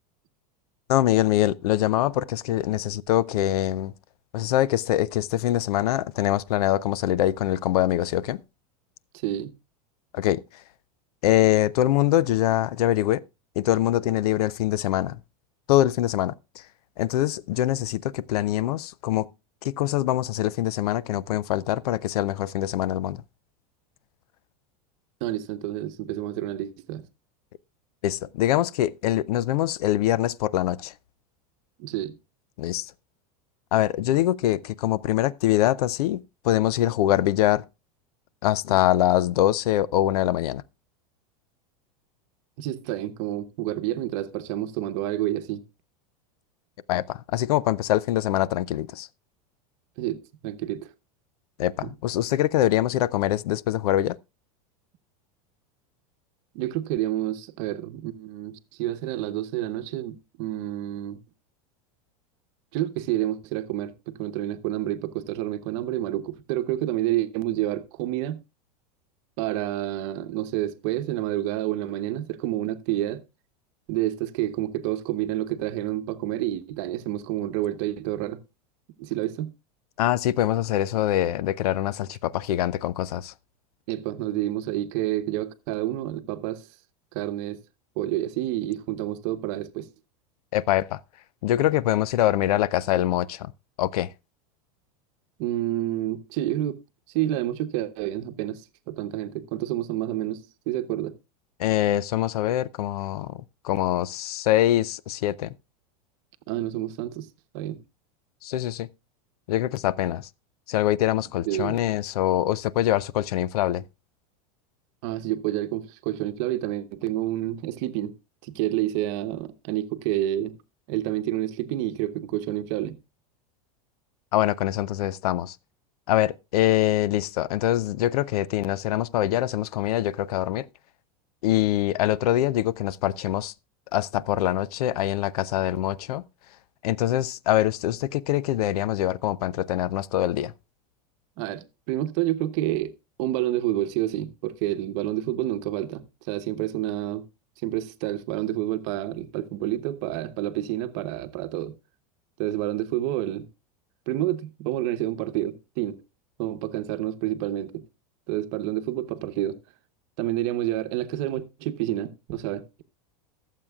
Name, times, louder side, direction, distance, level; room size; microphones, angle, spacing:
voice 1, 0.9-3.9 4.3-8.4 10.1-10.4 11.2-13.2 13.6-15.2 15.7-16.3 17.0-19.3 19.6-23.2 28.0-30.9 32.6-32.9 33.7-37.6 38.4-40.6 46.9-49.1 51.6-54.2 80.0-83.3 90.5-91.0 91.4-93.5 93.8-94.1 101.6-105.5 108.4-108.9 109.5-110.3 110.7-113.8 124.3-125.6 126.1-130.7 131.4-133.5 133.9-136.2 136.8-140.5, left 13 dB, 85° left, 0.5 m, -24 dB
voice 2, 25.2-27.1 31.8-32.2 42.6-45.6 50.0-50.9 51.8-51.9 56.5-61.2 62.7-68.4 69.4-73.2 73.9-78.4 79.0-79.5 83.9-86.7 87.1-87.6 88.0-89.9 95.4-96.8 97.1-98.6 98.9-101.1 106.5-107.3 107.5-107.8 111.5-111.8 115.0-118.1 118.4-120.6 120.9-123.0 141.4-142.9 143.2-147.3 147.6-151.7 152.4-153.5 154.1-156.0 156.4-157.8 158.3-159.6 160.2-162.6, right 14 dB, 55° right, 0.9 m, -29 dB
21.0 x 7.4 x 2.4 m
supercardioid pair, 140°, 19 cm